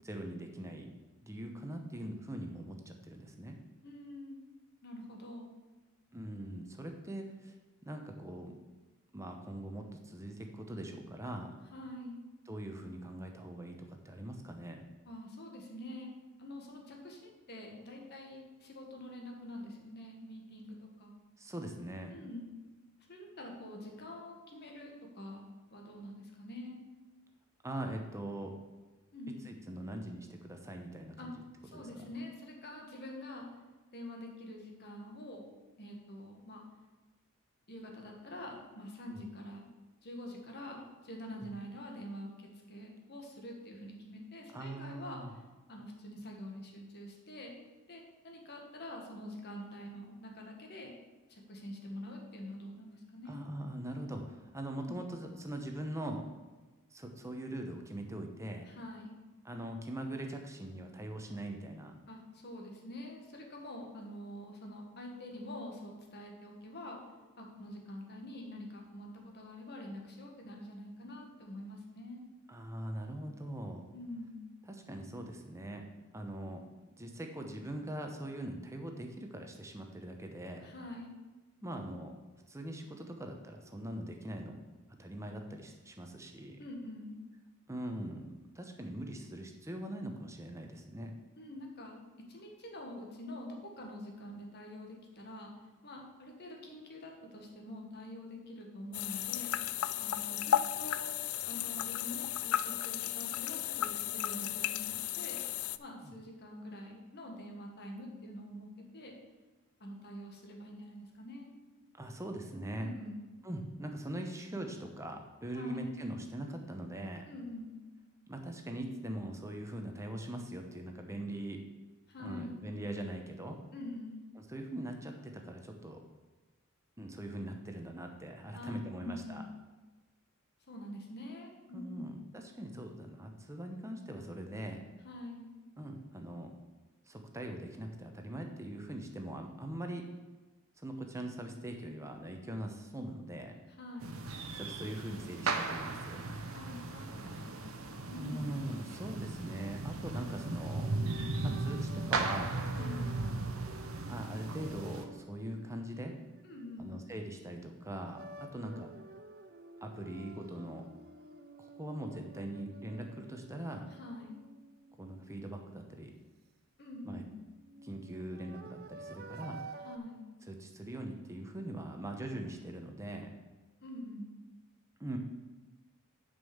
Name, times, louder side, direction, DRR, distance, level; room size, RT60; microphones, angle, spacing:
voice 1, 0.0-0.9 1.2-3.6 6.1-7.5 7.8-8.5 9.1-11.5 12.5-14.8 21.4-22.1 27.6-28.5 29.4-31.4 31.7-32.1 41.4-41.5 44.5-45.3 53.2-56.2 56.9-58.7 59.4-61.9 72.5-73.9 74.7-75.8 76.1-76.6 77.0-80.7 81.6-82.1 82.5-84.6 85.0-86.6 87.7-91.1 106.0-106.1 112.0-112.9 113.4-117.2 118.3-121.6 122.2-123.6 124.3-126.0 127.0-129.4 131.7-134.8 135.8-136.5 137.1-140.0 140.8-143.5 144.6-146.2 148.2-150.9 151.4-152.5 154.1-156.2 156.8-158.9 159.8-160.9 161.6-163.9 165.0-166.1 167.0-167.2 167.8-169.6 170.5-173.3 175.0-175.2, right 1 dB, 15° right, 3 dB, 0.9 m, -42 dB
voice 2, 3.8-4.4 4.8-5.5 11.7-12.2 15.0-16.1 16.4-21.1 22.1-22.4 23.1-26.8 29.1-29.4 31.2-31.3 31.7-33.5 33.9-35.4 35.8-36.6 37.7-39.7 40.0-45.2 45.7-47.5 47.9-50.9 51.3-53.4 54.8-55.0 58.6-59.1 62.1-67.0 67.4-72.2 73.9-74.4 80.6-81.2 86.6-87.2 91.4-92.0 92.3-95.5 95.8-99.5 100.0-101.2 101.5-105.4 105.8-108.7 108.9-109.1 109.8-111.5 112.8-113.2 115.5-115.9 117.2-117.7 122.1-122.6 123.7-124.3 128.5-129.5 130.7-132.1 135.0-135.5 143.8-144.2 146.5-147.8 148.1-148.5 152.7-153.2 156.4-156.9 163.9-164.4 166.8-167.4 169.8-170.2 173.8-174.4, left 1 dB, 50° left, 1 dB, 1.7 m, -46 dB
sound 1, 98.9-105.8, left 11 dB, 75° left, 0.4 m, -34 dB
sound 2, 144.0-155.0, right 3 dB, 70° right, 0.9 m, -37 dB
sound 3, 150.2-157.3 157.8-165.6 167.3-170.0, right 3 dB, 45° right, 0.5 m, -51 dB
6.8 x 5.5 x 7.1 m, 1.2 s
head